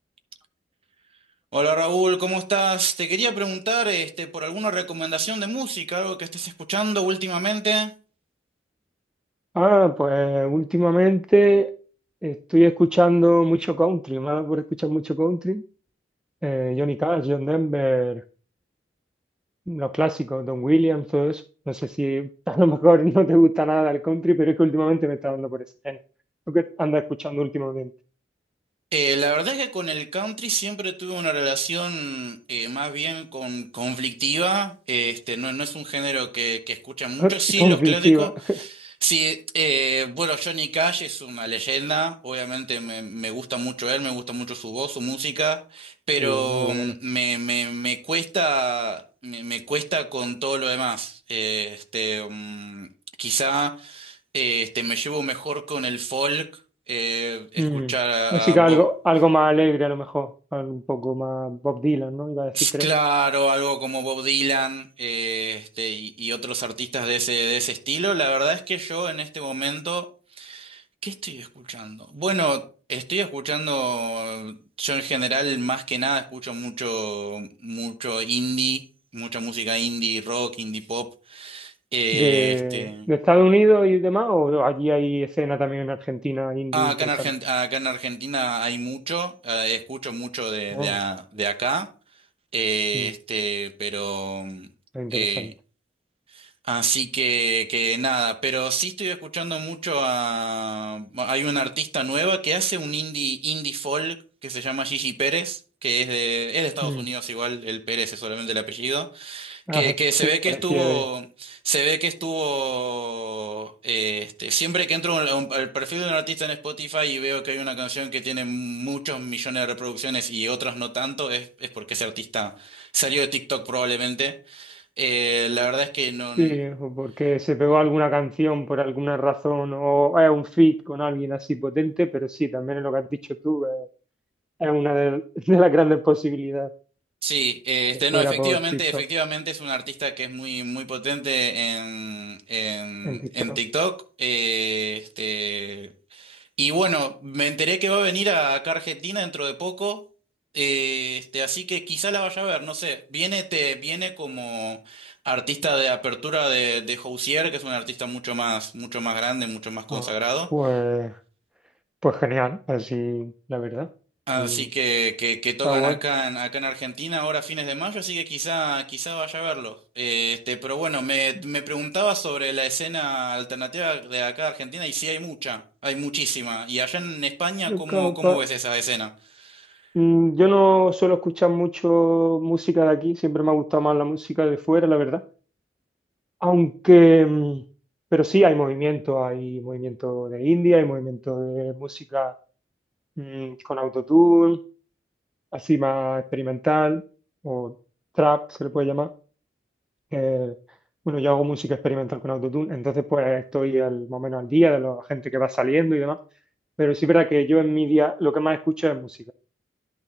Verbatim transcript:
Hola Raúl, ¿cómo estás? Te quería preguntar, este, por alguna recomendación de música, algo que estés escuchando últimamente. Ah, pues últimamente estoy escuchando mucho country, me ha dado por escuchar mucho country. Eh, Johnny Cash, John Denver, los clásicos, Don Williams, todo eso. No sé si a lo mejor no te gusta nada el country, pero es que últimamente me está dando por eso. Eh, lo que andas escuchando últimamente. Eh, la verdad es que con el country siempre tuve una relación eh, más bien con, conflictiva. Este, no, no es un género que, que escucha mucho. Sí, los Conflictiva. clásicos. Sí, eh, bueno, Johnny Cash es una leyenda, obviamente me, me gusta mucho él, me gusta mucho su voz, su música, Sí, muy pero mm, bueno. me, me, me cuesta, me, me cuesta con todo lo demás. Eh, Este, mm, quizá eh, este, me llevo mejor con el folk, eh, Mm. escuchar a, a Música Bob. algo, algo más alegre a lo mejor, algo un poco más Bob Dylan, ¿no? Iba a decir, creo. Claro, algo como Bob Dylan, eh, este, y, y otros artistas de ese, de ese estilo. La verdad es que yo en este momento... ¿Qué estoy escuchando? Bueno, estoy escuchando, yo en general más que nada escucho mucho, mucho indie, mucha música indie, rock, indie pop. Eh, de, este, de Estados Unidos y demás, o allí hay escena también en Argentina indie ah, acá en interesante. Argen- acá en Argentina hay mucho, eh, escucho mucho de, de, Oh, a- de acá, eh, mm, este, pero interesante. eh, así que, que nada, pero sí estoy escuchando mucho a... Hay una artista nueva que hace un indie, indie folk que se llama Gigi Pérez, que es de, es de Estados Mm. Unidos igual, el Pérez es solamente el apellido, que, Ah, que se ve que parecía de- estuvo, se ve que estuvo, eh, este, siempre que entro al al perfil de un artista en Spotify y veo que hay una canción que tiene muchos millones de reproducciones y otras no tanto, es, es porque ese artista salió de TikTok probablemente. Eh, la verdad es que no. sí, o porque se pegó alguna canción por alguna razón, o es un feat con alguien así potente, pero sí, también es lo que has dicho tú, eh, es una de, de las grandes posibilidades Sí, eh, que este, no, fuera por efectivamente, TikTok, efectivamente es un artista que es muy, muy potente en, en en, en TikTok. TikTok. Eh, este, y bueno, me enteré que va a venir a, acá a Argentina dentro de poco. Eh, este, así que quizá la vaya a ver, no sé. Viene, te, viene como artista de apertura de, de Housier, que es un artista mucho más, mucho más grande, mucho más Ah, consagrado. pues, pues genial, así la verdad. Así Sí, que, que, que está tocan guay. acá en, acá en Argentina ahora a fines de mayo, así que quizá, quizá vaya a verlo. Eh, Este, pero bueno, me, me preguntaba sobre la escena alternativa de acá de Argentina y sí hay mucha, hay muchísima. ¿Y allá en España cómo, cómo ves esa escena? Mm, Yo no suelo escuchar mucho música de aquí, siempre me ha gustado más la música de fuera, la verdad. Aunque, mm, pero sí hay movimiento, hay movimiento de India, hay movimiento de música mm, con autotune, así más experimental, o trap se le puede llamar. Eh, bueno, yo hago música experimental con autotune, entonces pues estoy al, más o menos al día de la gente que va saliendo y demás. Pero sí es verdad que yo en mi día lo que más escucho es música.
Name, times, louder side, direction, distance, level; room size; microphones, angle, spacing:
voice 1, 1.5-7.9 28.9-52.9 53.2-56.5 56.9-58.8 62.5-70.0 70.4-72.6 72.9-78.8 79.1-83.1 86.7-91.9 92.5-94.7 95.1-95.5 96.3-104.2 104.4-126.6 137.2-143.9 144.2-150.0 150.5-160.5 164.3-179.1 179.4-179.7, right 3 dB, 30° right, 0.9 m, -26 dB
voice 2, 9.5-11.7 12.2-15.6 16.4-18.2 19.7-26.0 26.5-27.9 37.2-38.6 46.2-46.9 57.6-57.9 58.3-62.9 82.1-86.9 90.7-90.9 92.9-93.1 94.9-95.5 106.8-107.0 109.7-109.9 110.5-111.0 126.4-133.1 133.4-133.9 134.6-136.7 138.1-138.6 143.0-143.6 159.9-160.1 160.5-161.2 162.0-163.9 164.4-164.7 165.6-166.0 177.7-178.4 179.9-185.2 186.4-187.6 188.1-192.3 193.2-194.6 195.5-197.0 197.4-197.7 198.2-199.1 200.1-200.5 201.1-206.2 206.8-209.3, equal, 5° right, 0.3 m, -21 dB
10.5 x 6.0 x 4.1 m
head